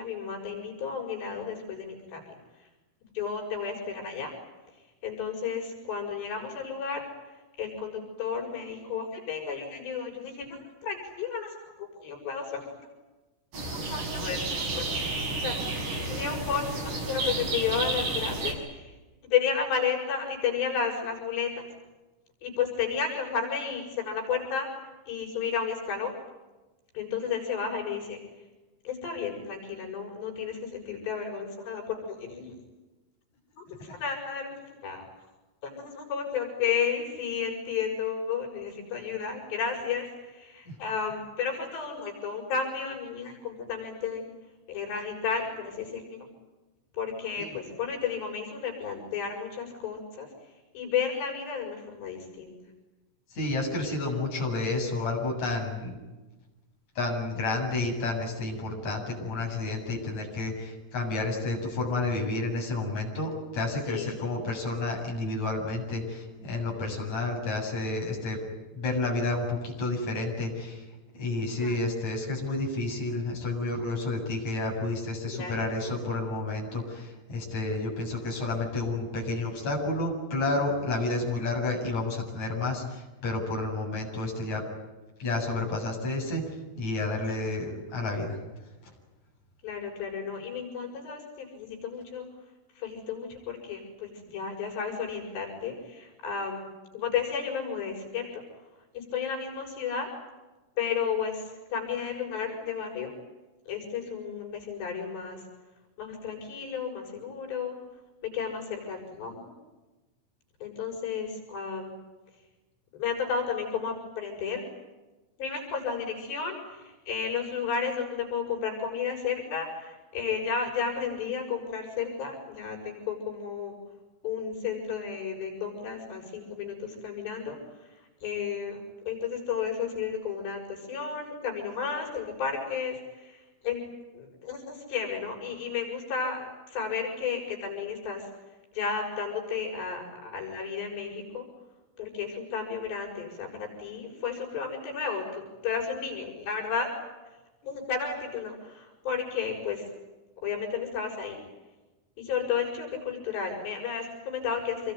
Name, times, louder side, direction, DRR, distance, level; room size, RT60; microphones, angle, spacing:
voice 1, 0.0-2.2 3.2-4.3 5.0-12.7 13.9-15.0 15.3-15.6 16.1-18.9 19.3-21.7 22.4-26.2 26.9-28.2 28.9-32.6 33.6-35.0 35.6-44.2 44.7-46.3 46.9-50.3 50.8-52.6 63.9-64.3 71.6-71.8 75.3-76.2 89.6-92.3 92.8-96.6 96.9-98.4 98.9-100.1 100.8-103.1 103.7-105.4 106.0-107.8 108.2-109.5 110.6-111.9 112.9-114.6 115.4-123.8 124.2-133.9 134.1-138.3 138.7-141.5 142.0-146.9 147.6-149.9 150.4-151.4 152.2-154.9, left 6 dB, 85° left, 1 dB, 8.7 m, -33 dB
sound 1, 13.5-18.5, right 2 dB, 80° right, 9.4 m, -31 dB
voice 2, 53.3-56.0 57.0-68.4 68.7-70.8 71.2-84.6 85.2-86.4 86.8-88.4, left 2 dB, 40° left, -1 dB, 9.0 m, -30 dB
27.5 x 22.0 x 9.6 m, 1.1 s
omnidirectional pair, 4.8 m